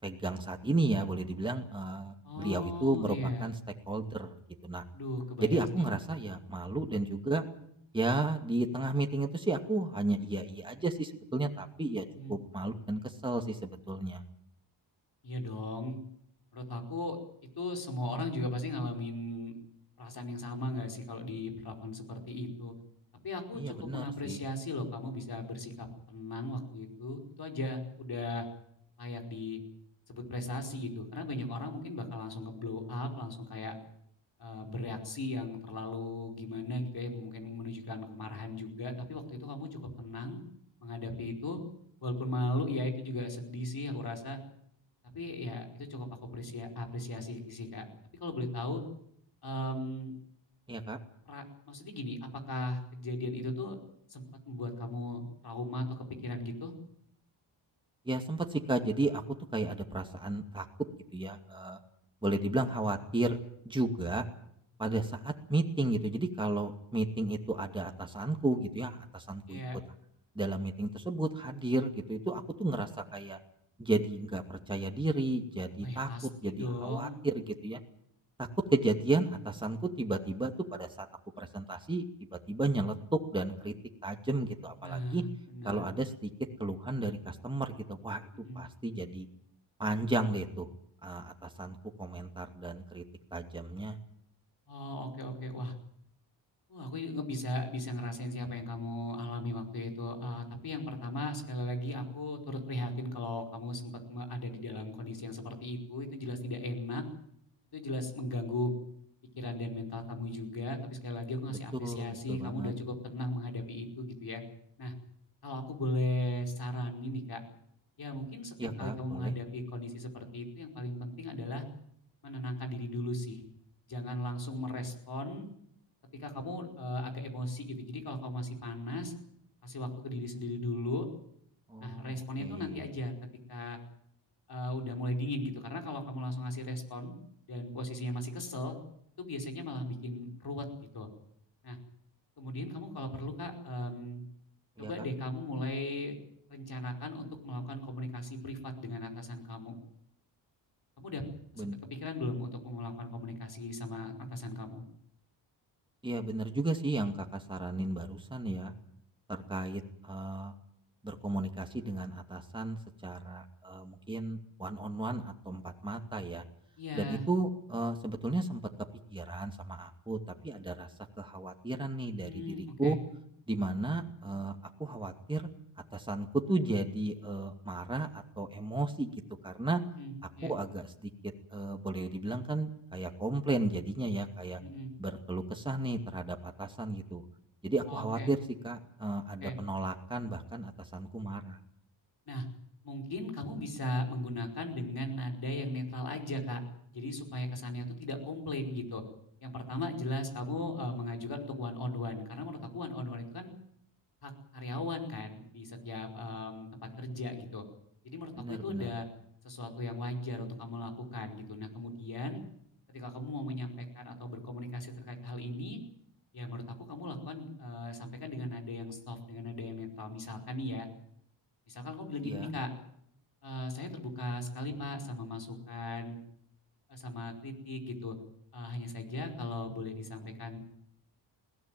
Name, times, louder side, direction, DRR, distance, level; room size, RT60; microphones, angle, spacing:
voice 1, 0.0-3.2 3.4-3.5 3.9-4.4 4.6-4.8 5.4-7.4 7.9-14.2 23.5-24.4 50.7-51.0 58.1-59.2 59.5-60.7 61.1-61.8 62.2-63.4 63.7-64.2 64.8-69.6 70.4-73.4 73.8-77.8 78.7-81.1 81.4-82.0 82.5-83.7 84.0-85.2 85.6-86.3 86.6-88.2 88.6-89.3 89.8-90.7 91.0-93.0 93.3-94.0 111.8-112.7 118.6-119.3 131.7-132.1 132.4-132.8 144.8-144.9 151.6-151.8 156.0-158.7 159.3-160.5 161.0-166.4 166.9-168.6 169.1-170.2 170.4-170.9 171.2-173.0 173.5-175.5 175.9-179.1 179.4-179.8 180.4-181.1 181.5-184.6 185.0-187.2 187.6-188.4 188.6-191.6 208.4-208.9 222.2-222.5, right 2 dB, 10° right, 3 dB, 2.4 m, -33 dB
voice 2, 2.2-3.5 4.9-5.9 12.1-12.4 15.2-16.0 16.5-17.2 17.6-19.6 20.0-22.7 23.2-28.5 29.0-29.6 30.1-33.7 34.4-40.4 40.8-41.6 42.0-44.4 45.1-47.8 48.2-48.8 49.4-50.1 51.3-53.8 54.1-56.7 69.5-69.8 75.8-77.2 84.8-85.8 88.3-88.6 94.7-95.7 96.7-107.0 107.7-108.7 109.4-114.4 114.8-114.9 115.4-117.4 118.0-121.6 122.2-123.4 123.9-125.5 126.1-129.1 129.6-131.1 131.8-133.1 133.5-133.8 134.5-137.2 137.5-138.7 139.2-140.7 140.9-141.1 141.6-141.8 142.4-144.2 144.8-146.1 146.5-149.7 151.0-151.2 151.5-154.8 166.8-167.2 172.2-173.0 180.0-180.5 184.6-184.9 187.9-188.3 189.4-189.6 192.3-192.5 192.8-196.6 196.9-199.0 199.4-203.5 204.2-206.7 207.0-207.6 208.0-209.1 209.4-212.4 212.9-215.8 216.3-216.6 216.9-220.9 221.7-222.7 223.4-226.2 226.9-228.2 228.5-230.6, left 1 dB, 55° left, 3 dB, 5.1 m, -37 dB
21.5 x 17.0 x 9.3 m, 0.71 s
cardioid pair, 95°, 46 cm